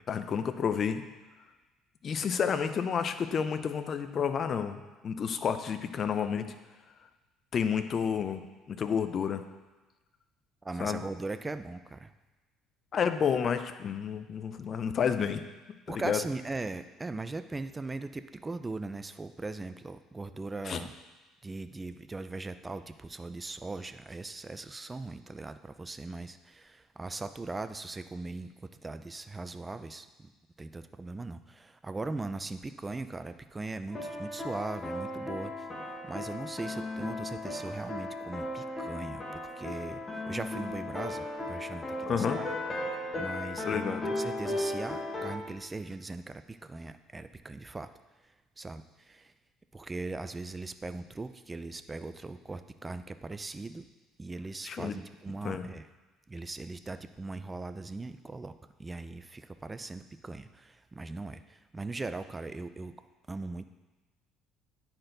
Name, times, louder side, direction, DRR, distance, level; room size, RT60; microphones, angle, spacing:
voice 1, 0.1-1.0 2.0-6.5 7.5-8.4 8.7-9.4 10.8-11.0 12.9-15.4 15.9-16.2 20.7-20.8 42.1-42.4 43.6-44.1 54.6-55.0 55.4-55.6, left 7 dB, 45° left, 10 dB, 0.5 m, -30 dB
voice 2, 10.6-12.1 15.9-20.9 21.4-28.5 28.8-30.3 30.6-35.7 36.0-42.5 43.2-47.9 48.6-49.3 49.7-53.9 54.2-55.9 56.3-58.5 58.8-62.9 63.3-63.7, right 3 dB, 20° right, 11 dB, 0.4 m, -39 dB
sound 1, 33.9-45.3, left 1 dB, 20° left, 1.5 m, -36 dB
9.6 x 4.4 x 3.9 m, 1.2 s
cardioid pair, 100°, 0 cm